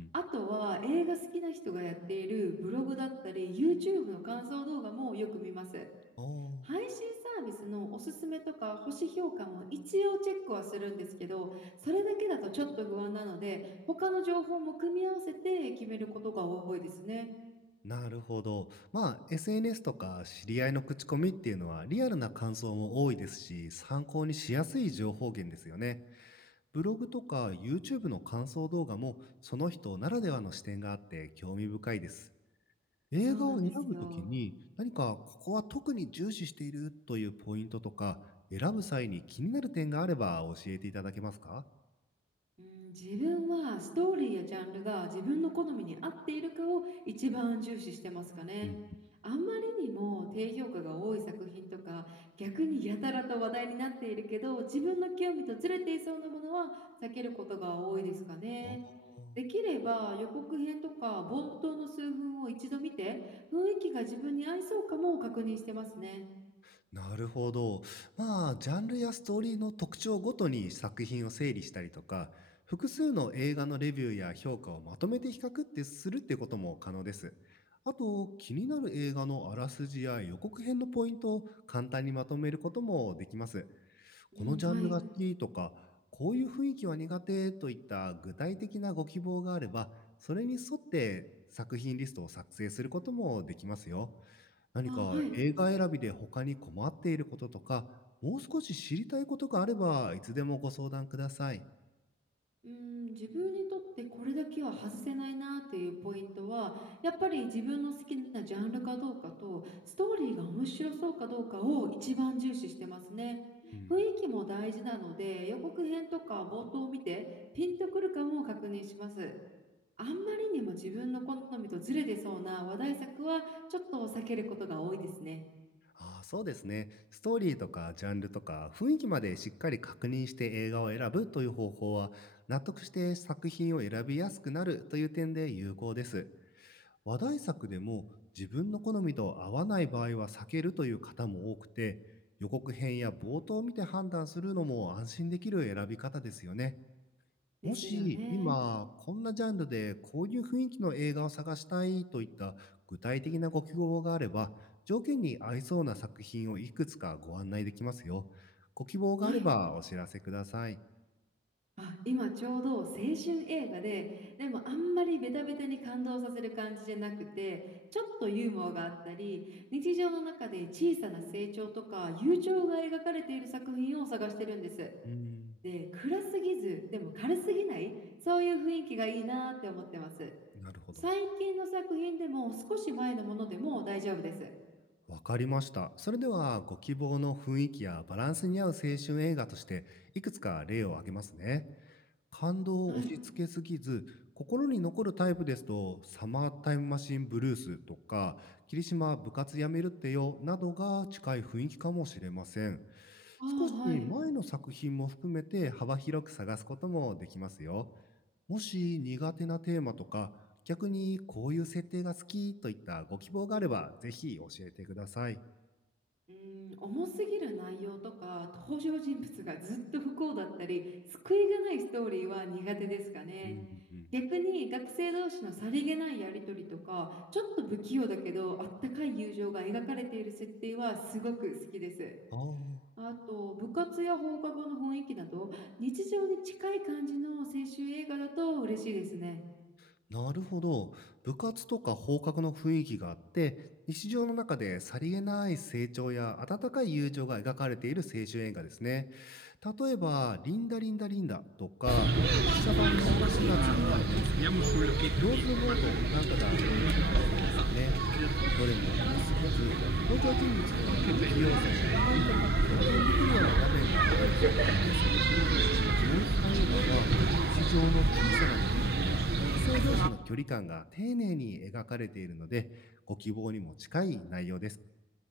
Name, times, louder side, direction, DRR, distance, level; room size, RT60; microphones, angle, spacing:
voice 1, 0.1-5.8 6.6-13.7 14.0-17.3 33.3-34.3 42.6-48.7 49.2-56.7 57.0-58.8 59.4-66.2 84.3-84.9 94.9-95.3 102.6-113.4 113.9-117.2 117.5-119.3 120.0-125.4 147.6-148.6 159.2-159.5 161.8-167.6 167.9-174.9 175.6-177.9 178.2-180.3 181.0-184.5 192.9-193.1 203.4-204.1 216.3-221.0 221.2-223.6 224.1-228.7 228.9-232.1 233.0-239.4 266.0-266.8, right 1 dB, 35° right, 0 dB, 3.9 m, -36 dB
voice 2, 6.2-6.7 17.8-29.1 29.4-32.2 33.1-34.5 34.8-38.2 38.5-41.6 48.6-48.8 58.6-59.4 66.6-77.3 77.9-83.6 84.0-85.7 86.1-89.9 90.2-91.2 91.5-94.1 94.7-97.8 98.2-101.6 113.6-113.9 125.9-126.9 127.2-136.3 136.6-138.0 138.4-141.9 142.4-146.7 147.6-152.7 153.0-154.5 154.9-158.2 158.8-160.8 175.0-175.5 180.5-181.0 185.1-191.6 191.9-192.0 192.3-194.0 194.4-207.8 208.5-210.3 210.7-215.4 223.4-224.1 232.3-232.8 239.8-243.5 243.9-252.1 252.5-254.8 255.1-257.9 258.6-259.7 260.0-265.1 266.0-267.1 267.4-274.8, left 2 dB, 55° left, 14 dB, 0.9 m, -35 dB
sound 1, 251.9-270.1, right 2 dB, 55° right, 1.0 m, -28 dB
25.5 x 25.0 x 9.1 m, 1.1 s
head